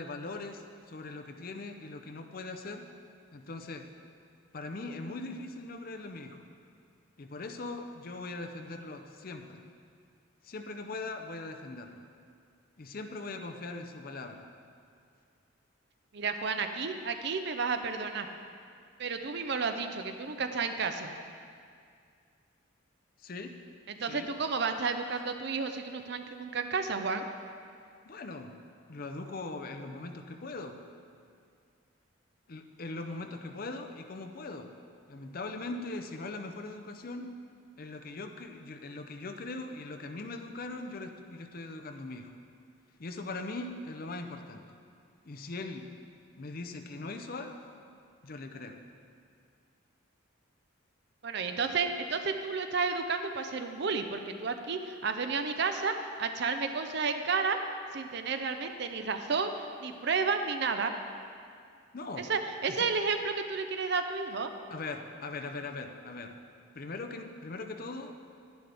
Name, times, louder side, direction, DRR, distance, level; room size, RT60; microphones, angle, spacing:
voice 1, 0.0-2.9 3.3-3.9 4.5-6.5 7.2-9.6 10.4-12.0 12.8-14.4 23.2-23.6 24.1-24.3 28.0-28.5 28.9-30.8 32.5-34.7 35.1-37.3 37.8-42.3 43.0-44.6 45.3-45.9 46.4-47.8 48.2-48.8 61.9-62.3 62.7-62.9 64.7-66.4 66.7-68.1, left 3 dB, 45° left, 5 dB, 0.6 m, -40 dB
voice 2, 16.1-18.3 19.0-21.1 23.9-27.3 51.2-57.6 57.9-60.9 62.2-64.5, right 4 dB, 55° right, 7 dB, 0.6 m, -32 dB
11.0 x 10.5 x 3.4 m, 2.3 s
head